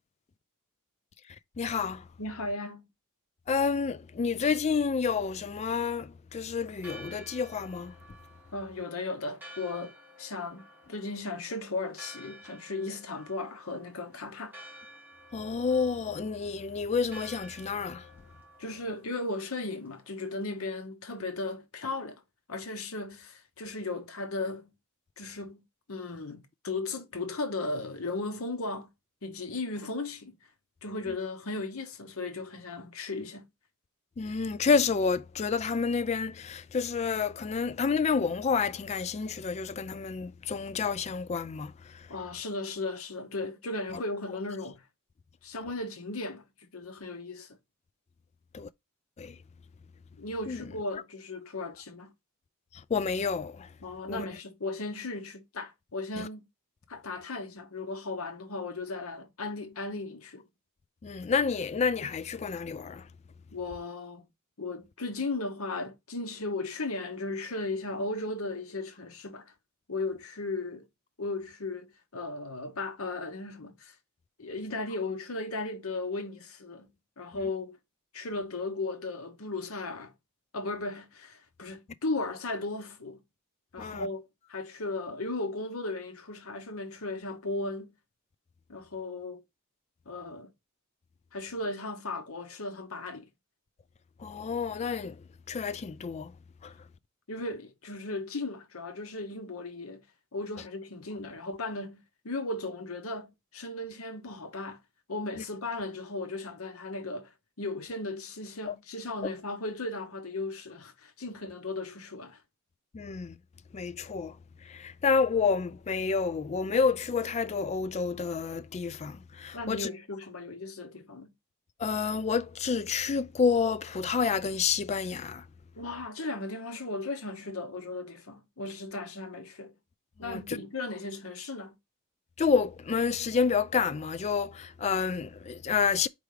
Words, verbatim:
你好，你好呀，嗯，你最近有什么就是旅游的计划吗？嗯，有的有的，我想最近想去土耳其，想去伊斯坦布尔和那个卡帕，哦，你你为什么想去那儿啊？就是因为我摄影嘛，就觉得那边特别的漂亮，而且是就是有它的就是嗯独自独特的人文风光以及异域风情，就会觉得很有意思，所以就很想去一下。嗯，确实，我觉得他们那边就是可能他们那边文化我还挺感兴趣的，就是跟他们宗教相关嘛。啊，是的，是的，是的，对，就感觉会有很多那种相关的景点嘛，就觉得很有意思。对，你有去嗯，过就是土耳其吗？我没有，哦，我没，那没事，我先去去打，我先打打探一下，如果好玩的话，我就再来安利安利你去。嗯，那你那你还去过哪里玩啊？我我最近的话，近期我去年就是去了一下欧洲的一些城市吧，我有去我有去呃巴呃那个什么，意大利，我去了意大利的威尼斯，然后去了德国的布鲁塞尔，啊不是不是不是杜尔塞多夫，然啊，后还去了，因为我工作的原因出差，顺便去了一下波恩，然后呃还去了一趟法国，去了趟巴黎。哦，那你去的还挺多。因为就是近嘛，主要就是英国离欧洲还是挺近的。然后办的，因为我总觉得申根签不好办，我每次办了之后，我就想在它那个有限的期效期效内发挥最大化的优势，尽可能多的出去玩。嗯，没错。但我没有，我没有去过太多欧洲的地方，那你有去过什么有意思的地方吗？呃，我只去过葡萄牙跟西班牙。哇，这两个地方是我最想去的欧洲的地方，我只是暂时还没去。那嗯，就你去了哪些城市呢？就我们时间比较赶嘛，就嗯呃，西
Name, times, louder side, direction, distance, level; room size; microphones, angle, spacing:
voice 1, 1.6-2.0 3.5-7.9 15.3-18.1 34.2-42.0 48.5-48.7 49.2-49.4 50.5-50.6 52.9-53.7 54.1-54.3 56.2-56.3 61.0-63.1 83.8-84.1 94.2-95.2 95.5-96.3 96.6-96.7 108.7-108.8 112.9-113.4 113.7-114.4 114.6-119.9 121.8-125.4 130.2-130.4 132.4-136.1, left 5 dB, 30° left, 0.3 m, -29 dB
voice 2, 2.2-2.9 8.5-14.5 18.6-22.2 22.5-24.7 25.2-28.9 29.2-30.4 30.8-33.5 42.1-44.8 45.4-47.6 50.2-52.1 53.8-56.4 56.9-60.5 63.5-64.3 64.6-69.5 69.9-70.9 71.2-73.9 74.4-76.9 77.2-77.8 78.1-80.1 80.5-83.2 83.7-87.9 88.7-89.4 90.1-90.5 91.3-93.3 97.3-100.0 100.3-104.8 105.1-107.3 107.6-112.4 119.5-121.3 125.7-129.7 130.2-131.8, left 2 dB, 70° left, 1.0 m, -36 dB
Church bell, 6.7-20.8, equal, 10° right, 1.3 m, -52 dB
4.8 x 3.5 x 3.2 m
head